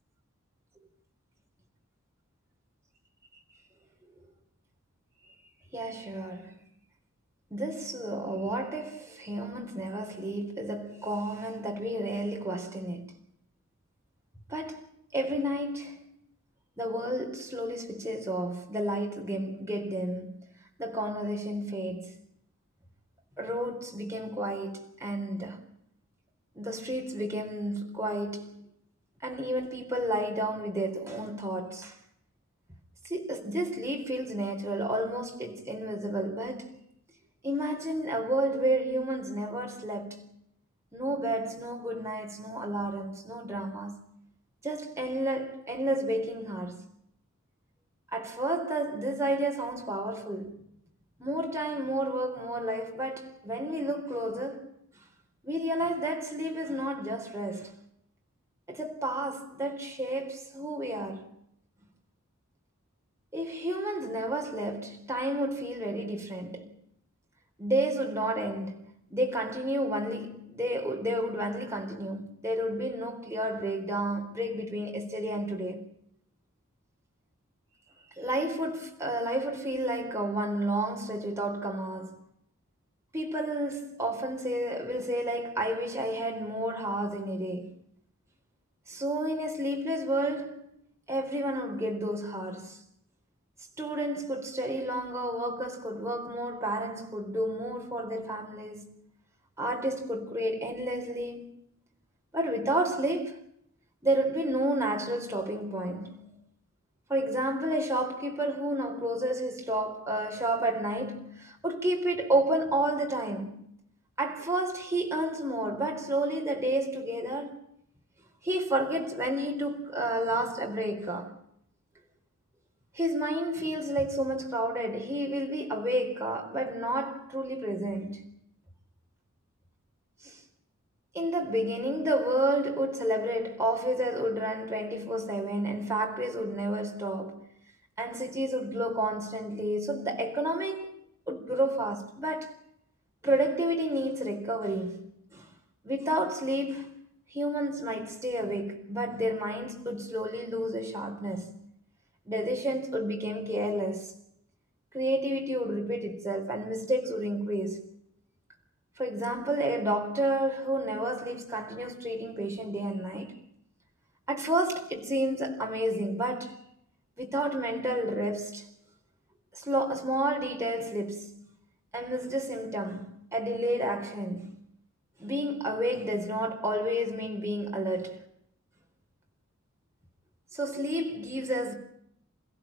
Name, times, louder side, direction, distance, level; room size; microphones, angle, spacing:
voice 1, 5.7-6.6 7.5-13.0 14.5-14.9 15.1-16.0 16.8-20.4 20.8-22.2 23.4-25.6 26.6-28.6 29.2-32.0 33.0-36.8 37.4-40.2 40.9-44.0 44.6-46.8 48.1-50.6 51.2-54.7 55.4-57.7 58.7-61.3 63.3-66.7 67.6-75.8 78.2-82.2 83.1-87.7 88.9-90.7 91.1-92.8 93.8-98.9 99.6-101.6 102.3-103.4 104.0-106.3 107.1-113.6 114.2-117.6 118.4-121.4 122.9-128.3 130.2-130.4 131.1-137.5 138.0-142.5 143.2-145.4 145.8-146.9 147.3-151.5 152.3-154.1 154.9-157.8 159.0-163.4 164.3-166.6 167.2-168.7 169.5-171.4 171.9-174.5 175.2-178.3 180.5-181.7, right 1 dB, 15° right, 4.2 m, -31 dB
29.0 x 15.5 x 8.8 m
head